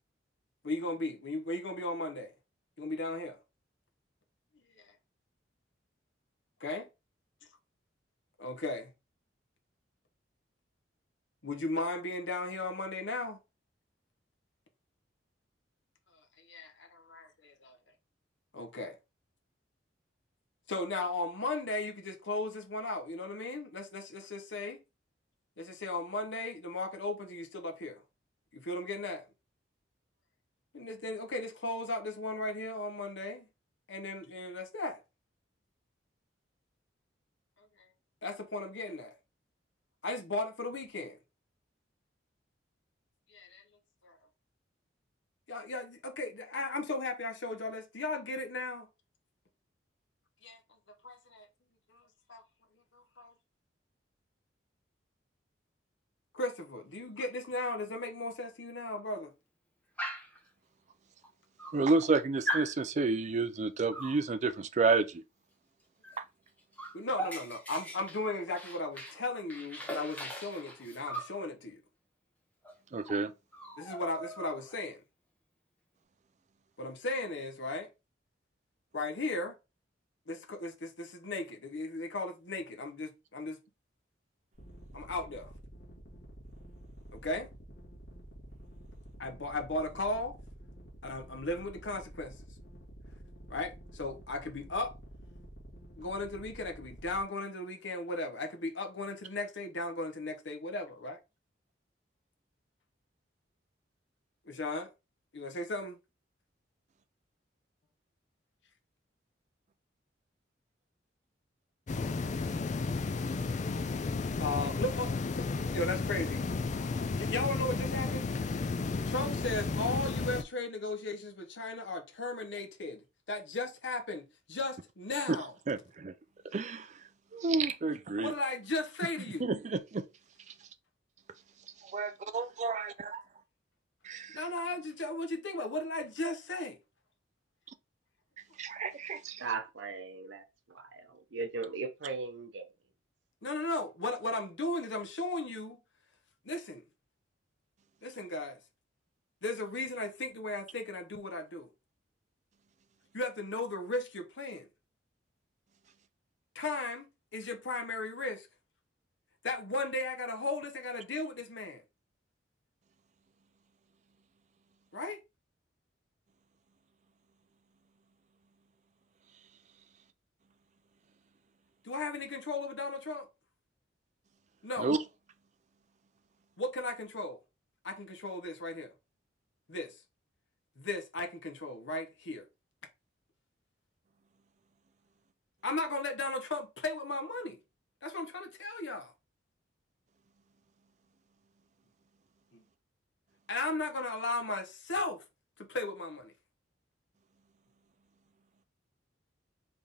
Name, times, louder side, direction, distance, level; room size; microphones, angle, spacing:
voice 1, 0.6-2.3 2.8-3.4 4.8-4.9 6.6-6.9 8.4-8.9 11.4-13.4 16.5-17.8 18.5-19.0 20.7-24.8 25.6-28.0 28.5-29.3 30.7-33.5 33.9-35.0 37.8-37.9 38.2-39.2 40.0-41.2 43.3-43.6 44.0-44.2 45.5-48.9 50.4-50.6 51.0-51.5 51.9-52.0 52.3-52.4 52.9-53.3 56.3-59.3 66.9-71.8 73.8-75.0 76.8-77.9 78.9-79.6 80.3-83.6 84.9-85.5 87.1-87.5 89.2-90.4 91.0-92.4 93.5-94.9 96.0-101.2 104.4-104.9 105.3-106.0 114.4-115.4 115.7-116.4 117.2-118.3 119.0-125.5 128.2-129.5 132.0-132.8 134.3-136.8 143.4-145.8 146.4-146.8 148.0-148.6 149.4-151.7 153.1-154.7 156.5-158.5 159.4-161.8 164.9-165.2 171.8-173.3 174.6-174.9 176.6-177.4 177.8-178.9 179.7-180.0 180.8-182.5 185.6-187.6 188.0-189.1 192.5-192.6 193.5-195.2 195.6-196.3, left 2 dB, 85° left, 0.9 m, -36 dB
Dog, 60.0-60.4 61.2-61.3 61.6-62.1 62.4-62.8 63.9-64.2 66.0-66.2 66.5-69.2 69.5-71.3 72.6-72.7 73.0-73.2 73.5-74.8, right 1 dB, 10° left, 1.0 m, -39 dB
voice 2, 61.7-65.2 66.2-66.3 72.9-73.3 125.7-126.1 126.5-126.9 127.3-128.3 129.4-130.0 131.9-133.2 134.0-134.4 138.6-139.4 174.8-175.0, right 3 dB, 40° right, 0.4 m, -30 dB
sound 1, 84.5-97.2, right 1 dB, 60° left, 1.7 m, -50 dB
sound 2, 111.9-120.4, left 4 dB, 40° left, 0.4 m, -33 dB
voice 3, 139.4-142.7, right 4 dB, 85° right, 0.7 m, -38 dB
3.6 x 3.4 x 4.0 m
head